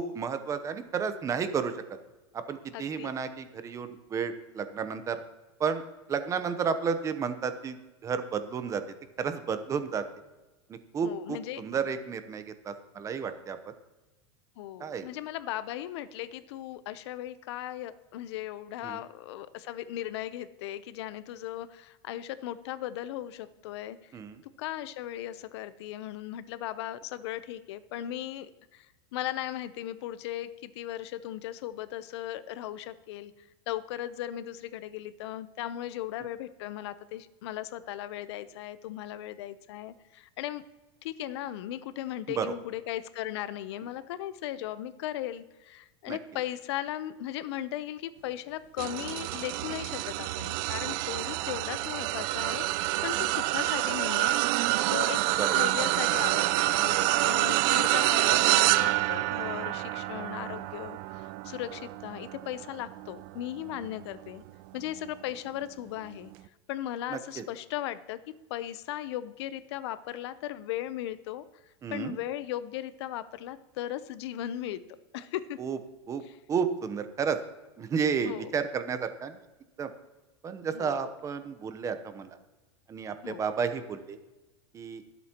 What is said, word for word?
खूप महत्वाचं आहे आणि खरंच नाही करू शकत. आपण कितीही अगदी. म्हणा की घरी येऊन वेळ लग्नानंतर, पण लग्नानंतर आपलं जे म्हणतात की घर बदलून जाते, ते खरंच बदलून जाते. आणि हो, खूप खूप म्हणजे सुंदर एक निर्णय घेतला असं मलाही वाटते आपण. हो. काय? म्हणजे मला बाबाही म्हटले, की "तू अशा वेळी काय म्हणजे एवढा हं, अ, असा वि निर्णय घेते, की ज्याने तुझं आयुष्यात मोठा बदल होऊ शकतोय. हं, तू का अशा वेळी असं करतीये?" म्हणून म्हटलं, "बाबा सगळं ठीक आहे, पण मी मला नाही माहिती मी पुढचे किती वर्ष तुमच्या सोबत असं राहू शकेल. लवकरच जर मी दुसरीकडे गेली तर. त्यामुळे जेवढा वेळ भेटतोय मला आता ते श- मला स्वतःला वेळ द्यायचा आहे, तुम्हाला वेळ द्यायचा आहे आणि ठीक आहे ना, मी कुठे म्हणते, की मी बरोबर. पुढे काहीच करणार नाहीये. मला करायचा आहे जॉब, मी करेल. आणि नक्की. पैसाला म्हणजे म्हणता येईल, की पैशाला कमी लेखू नाही शकत आपण. कारण तोही तेवढाच महत्त्वाचा आहे, पण तो सुखासाठी नाहीये. एक बरोबर. करिअरसाठी आहे. एक तुमच्या भविष्यासाठी घर, शिक्षण, आरोग्य, सुरक्षितता इथे पैसा लागतो. मीही मान्य करते. म्हणजे हे सगळं पैशावरच उभं आहे. पण मला असं नक्कीच. स्पष्ट वाटतं, की पैसा योग्यरित्या वापरला तर वेळ मिळतो, पण हं. वेळ योग्यरित्या वापरला तरच जीवन मिळतं. खूप, खूप, खूप सुंदर. खरंच म्हणजे हो, विचार करण्यासारखा आणि एकदम. पण जसं हो, आपण बोलले आता मला आणि आपले हो. बाबाही बोलले, की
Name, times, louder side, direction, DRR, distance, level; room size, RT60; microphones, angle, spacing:
voice 1, 0.0-2.0 2.3-5.2 5.6-5.8 6.1-7.8 8.0-8.8 9.2-10.0 10.7-13.6 14.8-15.0 18.8-19.0 24.1-24.4 42.3-42.5 46.1-46.2 50.8-51.0 53.1-53.3 55.4-55.6 67.1-67.4 71.8-72.2 75.6-75.8 76.1-76.2 76.5-77.4 77.8-79.4 79.8-79.9 80.4-82.4 82.9-84.2 84.7-85.0, right 6 dB, 20° right, 10 dB, 0.9 m, -32 dB
voice 2, 2.7-3.1 11.0-11.6 14.6-24.0 24.6-33.3 33.7-40.6 41.0-54.4 54.9-64.4 64.7-66.3 66.7-71.4 71.9-74.8 75.1-75.6 76.2-76.3 78.2-78.5 80.7-81.1 83.2-83.4, left 13 dB, 70° left, 14 dB, 0.7 m, -37 dB
sound 1, 48.8-64.3 64.8-65.1 66.3-66.4, right 17 dB, 55° right, 0.4 m, -27 dB
23.5 x 8.2 x 3.0 m, 1.1 s
supercardioid pair, 145°, 15 cm